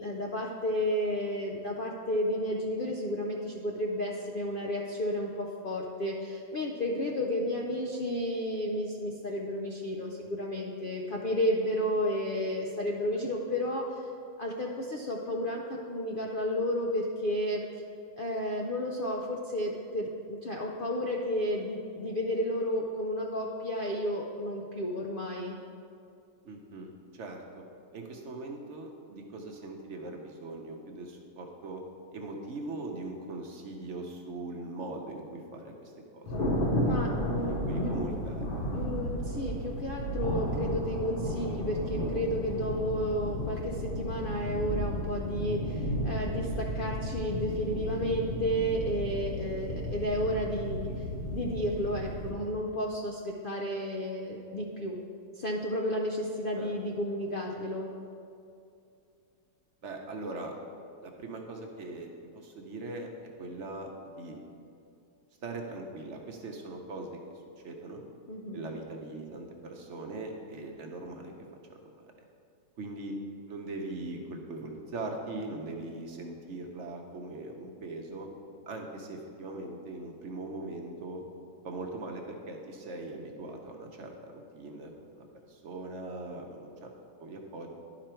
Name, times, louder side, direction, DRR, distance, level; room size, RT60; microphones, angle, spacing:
voice 1, 0.0-14.1 14.4-17.8 18.2-25.6 36.8-37.9 38.7-51.0 51.3-55.0 55.3-57.9 68.3-68.6, equal, 60° left, -1 dB, 0.5 m, -32 dB
voice 2, 26.4-27.6 27.9-31.8 32.1-36.3 37.4-38.6 56.6-56.8 59.8-60.5 61.0-63.1 63.4-64.4 65.4-68.0 68.5-71.3 71.7-72.1 72.8-73.2 73.5-78.3 78.7-81.2 81.6-86.9 87.2-87.7, right 2 dB, 60° right, 2 dB, 1.0 m, -41 dB
Thunder, 36.3-52.3, equal, 40° left, 1.0 m, -33 dB
11.0 x 5.0 x 4.4 m, 2.5 s
omnidirectional pair, 1.6 m